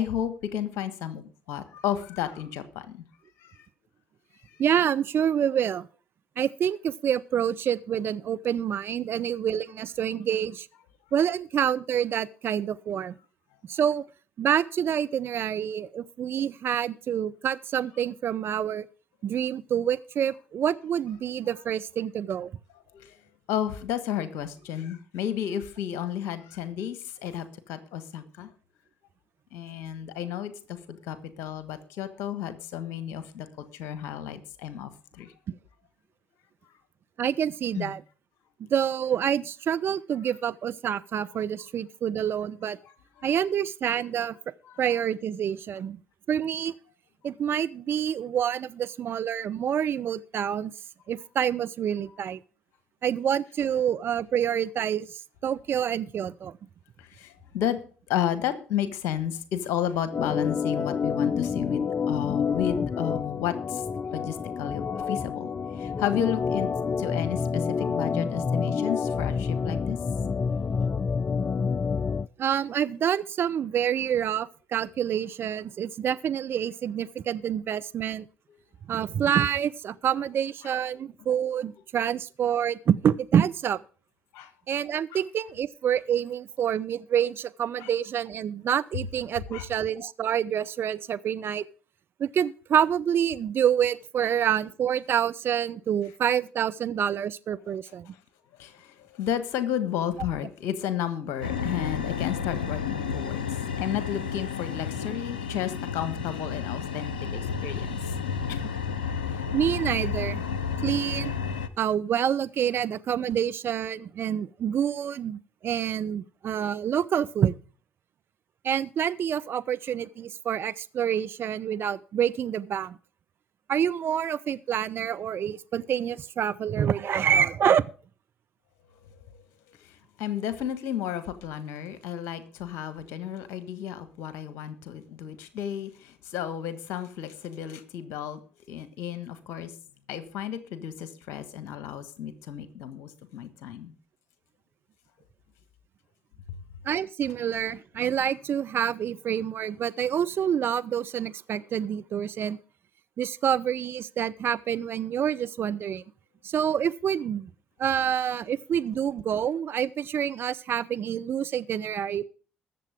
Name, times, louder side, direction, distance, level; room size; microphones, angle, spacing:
voice 1, 0.0-3.0 3.4-3.7 22.9-23.2 23.5-28.5 29.5-35.3 37.8-37.9 42.8-43.3 44.6-45.0 57.0-57.8 58.1-63.8 64.1-66.7 67.0-70.0 80.6-80.7 84.3-84.5 85.1-85.2 87.8-87.9 89.5-89.6 98.6-108.1 108.5-108.7 129.0-129.4 129.7-138.4 138.7-139.7 140.1-143.9 146.5-146.6, left 10 dB, 65° left, 1.4 m, -33 dB
voice 2, 4.6-5.9 6.4-10.7 11.1-13.2 13.7-14.0 14.4-18.9 19.2-22.5 35.5-35.6 37.2-38.0 38.7-42.8 43.2-44.4 44.8-46.0 46.3-46.7 47.2-50.7 51.1-52.4 53.0-56.6 72.4-78.3 78.8-83.8 84.7-91.6 92.2-98.1 109.5-110.4 110.8-111.4 111.8-117.5 118.6-123.0 123.7-127.8 146.8-152.6 153.2-156.0 156.4-157.5 157.8-162.2, right 9 dB, 50° right, 0.7 m, -27 dB
Organ, 60.1-72.3, left 6 dB, 35° left, 0.5 m, -28 dB
sound 1, 101.4-111.7, left 6 dB, 85° left, 0.6 m, -31 dB
21.5 x 7.3 x 3.6 m
hypercardioid pair, 50°, 5 cm